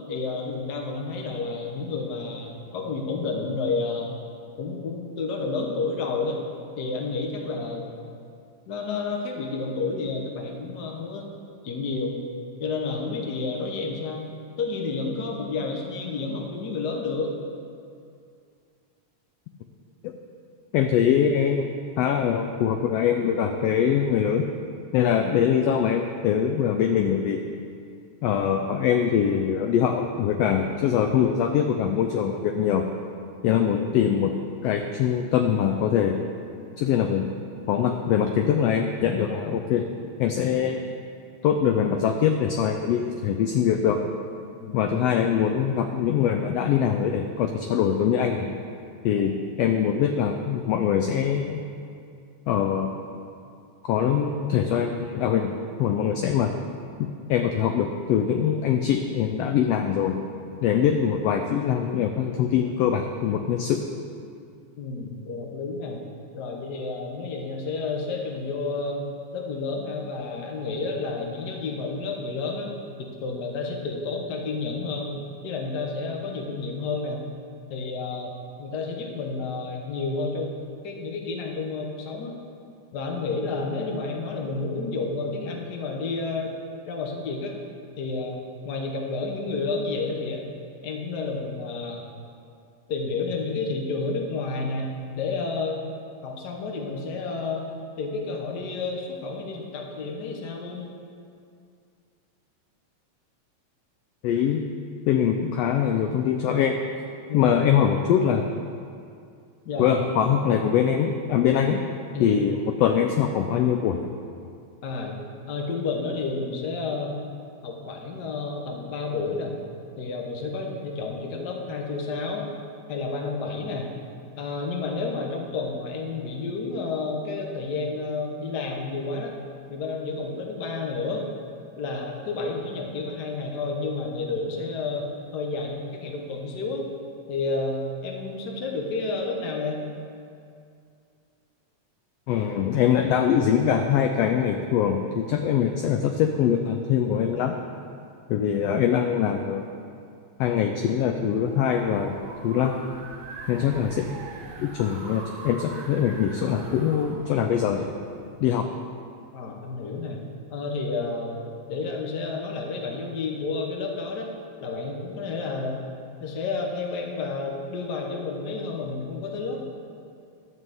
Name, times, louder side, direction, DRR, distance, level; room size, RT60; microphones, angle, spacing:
voice 1, 0.1-4.2 4.6-6.4 6.8-8.0 8.7-11.3 11.6-12.2 12.6-14.3 14.6-17.3 44.6-44.9 64.8-66.0 66.3-72.7 73.0-77.3 77.7-78.3 78.6-80.6 80.8-82.4 82.9-87.6 88.0-90.5 90.8-92.1 92.9-95.8 96.2-97.7 98.0-100.9 107.3-107.5 109.6-110.0 112.1-112.4 114.8-115.2 115.5-117.2 117.6-119.6 120.0-122.5 122.9-123.9 124.4-129.3 129.7-131.3 131.8-136.9 137.3-139.8 148.3-148.5 153.5-153.7 159.3-160.2 160.5-164.3 164.6-165.8 166.2-169.7, left 3 dB, 55° left, 1 dB, 1.2 m, -30 dB
voice 2, 20.7-24.5 24.9-27.4 28.2-32.8 33.4-34.3 34.6-36.2 36.8-37.3 37.7-39.8 40.2-40.9 41.4-44.0 44.7-48.5 49.0-49.3 49.6-51.6 52.5-52.9 53.9-55.5 55.8-56.5 57.0-60.2 60.6-63.8 104.2-104.6 105.1-106.8 107.3-108.4 109.8-111.8 112.2-114.1 142.3-147.6 148.3-149.6 150.4-152.2 152.4-152.7 153.5-154.1 154.6-157.9 158.4-158.6, left 8 dB, 80° left, 5 dB, 1.4 m, -23 dB
sound 1, 151.3-158.4, right 3 dB, 70° right, 2.3 m, -42 dB
11.0 x 5.5 x 7.8 m, 2.4 s
omnidirectional pair, 3.3 m